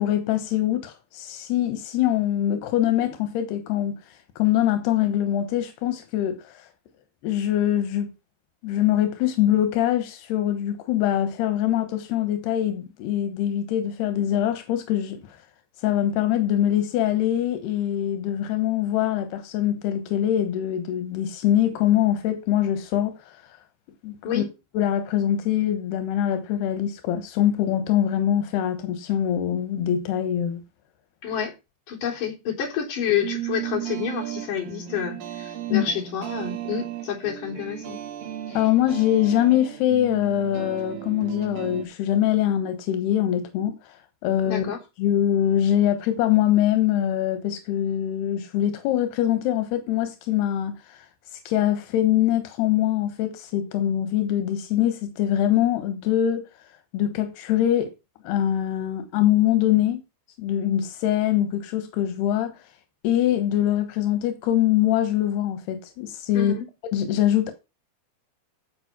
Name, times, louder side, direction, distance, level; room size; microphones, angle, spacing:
voice 1, 0.0-4.0 4.4-6.7 7.2-8.1 8.6-15.2 15.8-23.4 24.0-24.4 24.7-30.6 35.7-35.9 38.5-44.0 44.2-51.0 51.5-56.4 56.9-57.9 58.2-60.0 60.4-62.5 63.0-66.5 66.9-67.5, left 11 dB, 90° left, 3.2 m, -23 dB
voice 2, 31.2-31.5 31.9-38.0 38.5-38.6 44.4-44.8 66.4-66.7, left 8 dB, 55° left, 5.1 m, -29 dB
sound 1, 33.0-41.8, right 11 dB, 65° right, 3.4 m, -35 dB
15.0 x 5.2 x 6.0 m
omnidirectional pair, 4.5 m